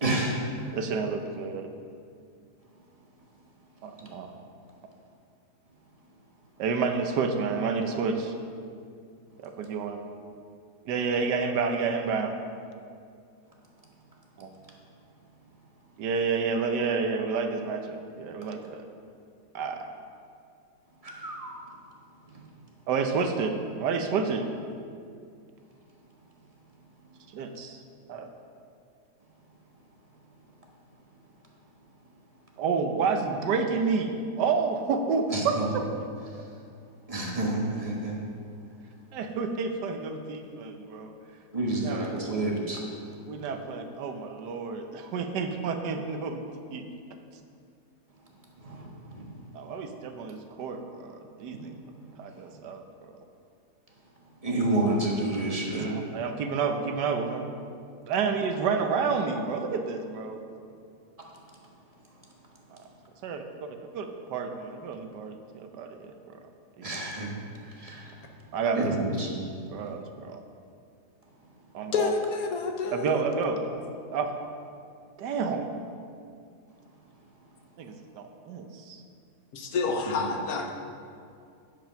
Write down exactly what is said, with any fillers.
Adesso ne vado per vedere. Oh, no. Have you managed to switch, man? Managed to switch. That's what you want. Yeah, yeah, he got inbound, he got inbound. Yeah, yeah, yeah, yeah, yeah, yeah. We like this matchup. Yeah, we like that. Ah. Oh, he switched it. Why did he switch it? Shit. Uh. Oh, why is he breaking me? Oh! Hey, we ain't playing no defense, bro. We just got like players. We're not playing. Oh my lord. We ain't playing no defense. Oh, why we step on this court, bro? These niggas pack us up, bro. You wanted to do this shit. Hey, I'm keeping up, keeping up, bro. Damn, he just ran around me, bro. Look at this, bro. Sir, go to, go to the party, man. Go to the party. Get up out of here, bro. I got this, bro, bro. I'm Let's go, let's go. Oh. Damn. Niggas don't miss. I'm still hot now.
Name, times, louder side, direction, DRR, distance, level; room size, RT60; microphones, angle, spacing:
voice 1, 0.0-0.4 4.0-4.1 21.0-21.6 22.3-22.4 35.3-35.7 36.3-36.4 37.1-38.2 41.5-42.8 48.6-49.3 52.0-52.1 54.4-56.0 66.8-67.4 67.6-68.1 68.7-69.3, right 2 dB, 25° right, -1 dB, 1.2 m, -29 dB
voice 2, 0.7-1.7 3.8-4.3 6.6-8.3 9.4-10.0 10.8-12.3 14.4-14.5 16.0-18.8 19.5-19.9 22.9-23.5 23.8-24.4 27.3-27.8 28.1-28.3 32.6-34.1 34.4-35.8 39.1-41.1 41.8-42.3 43.3-46.4 46.7-46.8 49.5-51.7 52.2-53.1 54.5-54.6 55.9-57.5 58.1-60.4 62.7-62.8 63.2-63.4 63.9-66.4 66.8-66.9 68.5-68.9 69.7-70.4 71.7-72.1 72.9-73.6 74.1-74.3 75.2-75.7 77.8-79.0, right 5 dB, 90° right, 6 dB, 1.4 m, -30 dB
voice 3, 71.9-73.2 79.5-80.7, left 4 dB, 65° left, 3 dB, 1.2 m, -28 dB
10.5 x 5.2 x 5.7 m, 2.4 s
omnidirectional pair, 1.8 m